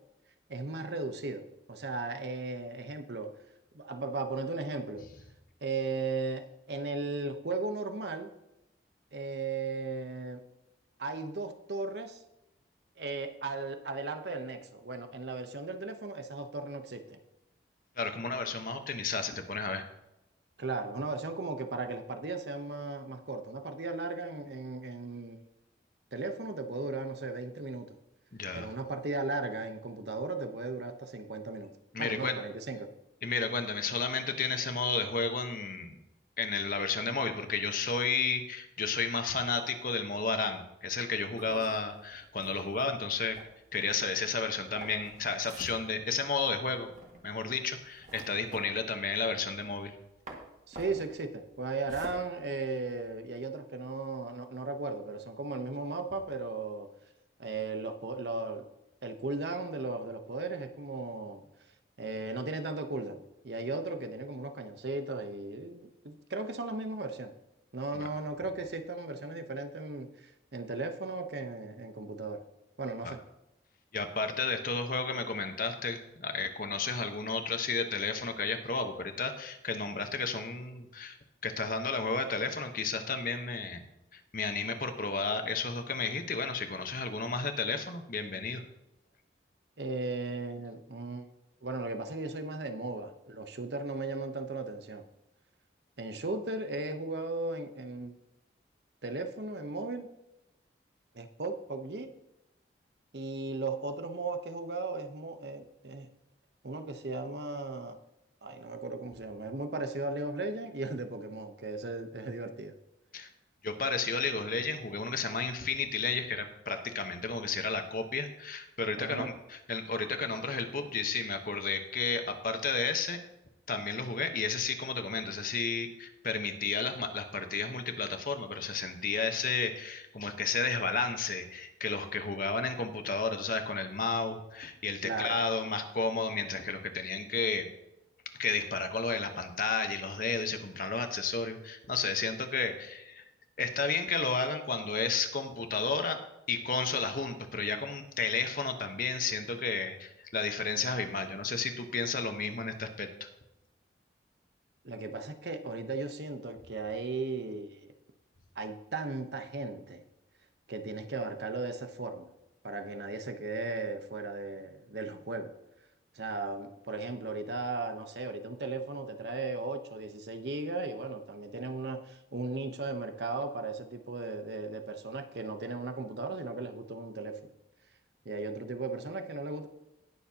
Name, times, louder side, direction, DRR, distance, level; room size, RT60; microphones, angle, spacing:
voice 1, 0.5-3.3 3.7-5.1 5.6-8.3 9.1-10.4 11.0-12.2 13.0-17.2 20.6-25.4 26.1-28.0 28.5-31.7 32.0-32.9 50.7-56.9 57.4-58.7 59.0-61.4 62.0-67.3 67.7-72.4 72.8-73.2 89.8-91.3 91.6-95.0 96.0-98.1 99.0-100.1 101.1-102.1 103.1-106.1 106.6-108.0 108.4-112.7 119.0-119.3 135.0-135.4 154.8-157.9 158.5-160.0 160.7-162.3 162.6-165.5 166.1-177.4 178.2-179.7, right 3 dB, 75° right, 8 dB, 0.9 m, -36 dB
voice 2, 18.0-19.8 28.3-28.7 31.9-32.4 33.2-36.0 36.4-43.4 43.7-46.9 47.2-49.9 67.9-68.0 73.0-73.1 73.9-81.2 81.4-83.8 84.1-88.6 113.1-113.3 113.6-123.2 123.7-137.7 138.4-143.2 143.6-146.2 146.5-153.3, left 4 dB, 50° left, 7 dB, 1.1 m, -32 dB
sound 1, 41.3-50.0 50.3-53.2, right 1 dB, 45° right, 1.8 m, -49 dB
18.5 x 6.9 x 2.9 m, 0.91 s
head